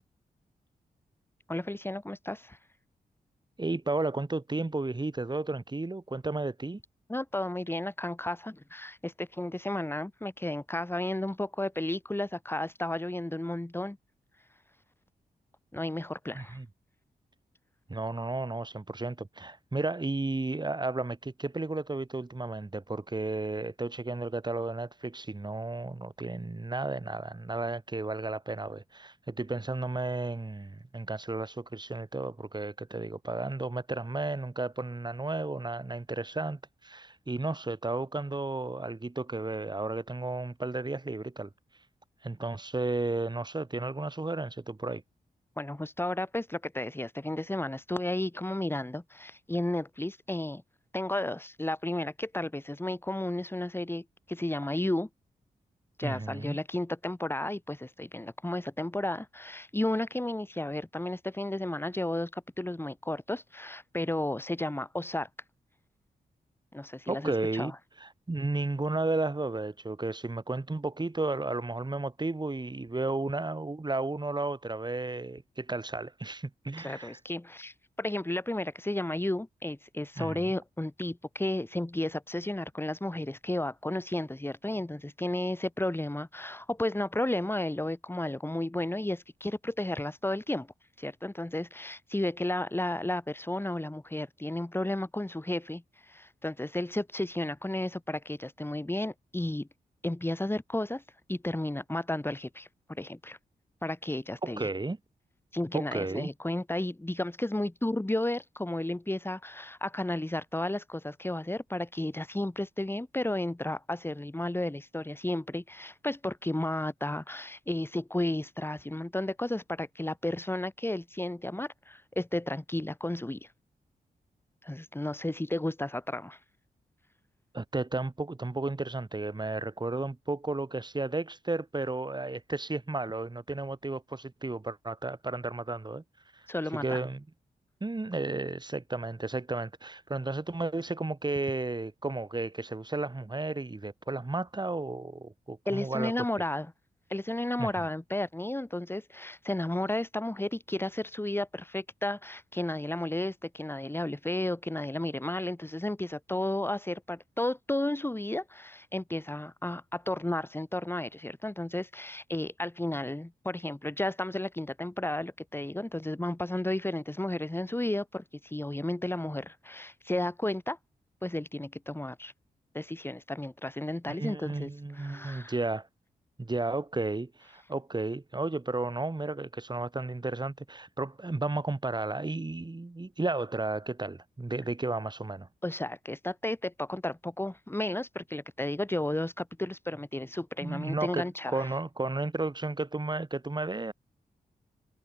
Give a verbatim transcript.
Hola Feliciano, ¿cómo estás? Hey Paola, ¿cuánto tiempo, viejita? ¿Todo tranquilo? Cuéntame de ti. No, todo muy bien acá en casa. Este fin de semana me quedé en casa viendo un poco de películas. Acá estaba lloviendo un montón. No hay mejor plan. Ujú. No, no, no, no, cien por ciento. Mira, y há- háblame, ¿qué, qué película te has visto últimamente? Porque estoy chequeando el catálogo de Netflix y no, no tiene nada de nada, nada que valga la pena ver. Estoy pensándome en, en cancelar la suscripción y todo, porque, ¿qué te digo? Pagando mes tras mes, nunca ponen nada nuevo, nada, nada interesante. Y no sé, estaba buscando alguito que ver, ahora que tengo un par de días libres y tal. Entonces, no sé, ¿tiene alguna sugerencia tú por ahí? Bueno, justo ahora, pues lo que te decía, este fin de semana estuve ahí como mirando y en Netflix eh, tengo dos. La primera que tal vez es muy común es una serie que se llama You. Ya salió Ujú. la quinta temporada y pues estoy viendo como esa temporada. Y una que me inicié a ver también este fin de semana, llevo dos capítulos muy cortos, pero se llama Ozark. No sé si las Ok, has escuchado. ninguna de las dos, de hecho, que si me cuento un poquito, a, lo a lo mejor me motivo y, y veo una, u- la una o la otra, a ver qué tal sale. Claro, es que, por ejemplo, la primera que se llama You es, es Ujú. sobre un tipo que se empieza a obsesionar con las mujeres que va conociendo, ¿cierto? Y entonces tiene ese problema, o pues no problema, él lo ve como algo muy bueno y es que quiere protegerlas todo el tiempo, ¿cierto? Entonces, si ve que la, la, la persona o la mujer tiene un problema con su jefe, entonces él se obsesiona con eso para que ella esté muy bien y empieza a hacer cosas y termina matando al jefe, por ejemplo, para que ella esté Ok, bien sin que ok. nadie se dé cuenta. Y digamos que es muy turbio ver cómo él empieza a canalizar todas las cosas que va a hacer para que ella siempre esté bien, pero entra a ser el malo de la historia siempre, pues porque mata, eh, secuestra, hace un montón de cosas para que la persona que él siente amar esté tranquila con su vida. Entonces, no sé si te gusta esa trama. Este está un poco, está un poco interesante, que me recuerda un poco lo que hacía Dexter, pero eh, este sí es malo y no tiene motivos positivos para, matar- para andar matando, ¿eh? Solo Así mata. que, mm, eh, exactamente, exactamente. Pero entonces tú me dices como que, como que, que se usan las mujeres y después las mata o, o Él cómo es va un la cuestión. enamorado, él es un Ujú. enamorado empedernido, entonces se enamora de esta mujer y quiere hacer su vida perfecta, que nadie la moleste, que nadie le hable feo, que nadie la mire mal, entonces empieza todo a hacer, par- todo, todo en su vida empieza a, a tornarse en torno a ello, ¿cierto? Entonces, eh, al final, por ejemplo, ya estamos en la quinta temporada, lo que te digo, entonces van pasando diferentes mujeres en su vida, porque si obviamente la mujer se da cuenta, pues él tiene que tomar decisiones también trascendentales, entonces Mm, ya, ya, ok, ok. Oye, pero no, mira que, que suena bastante interesante. Pero eh, vamos a compararla. ¿Y, y- y la otra, qué tal? ¿De, de qué va más o menos? O sea, que esta te, te puedo contar un poco menos, porque lo que te digo, llevo dos capítulos, pero me tiene supremamente No, que enganchada. con, con una introducción que tú me, que tú me des.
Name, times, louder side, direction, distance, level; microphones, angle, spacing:
voice 1, 1.5-2.6 7.1-14.0 15.7-16.6 45.6-50.6 50.9-55.1 56.0-65.3 66.7-67.7 76.8-90.7 91.0-99.7 100.0-101.0 101.3-102.7 103.0-103.4 103.8-104.7 105.5-123.5 124.6-126.4 136.5-137.0 145.7-146.7 147.1-170.8 171.2-172.3 172.7-174.7 174.9-175.5 185.6-191.7, left 1 dB, 15° left, 6.5 m, -33 dB
voice 2, 3.6-6.8 16.3-16.7 17.9-41.5 42.2-45.0 56.0-56.6 67.1-67.7 68.0-77.2 80.2-80.5 104.4-105.0 105.7-106.3 127.5-136.0 136.3-136.5 136.8-137.2 137.8-146.1 147.6-147.7 174.1-175.9 176.4-185.5 190.6-193.9, right 2 dB, 25° right, 5.1 m, -33 dB
cardioid pair, 55°, 16 cm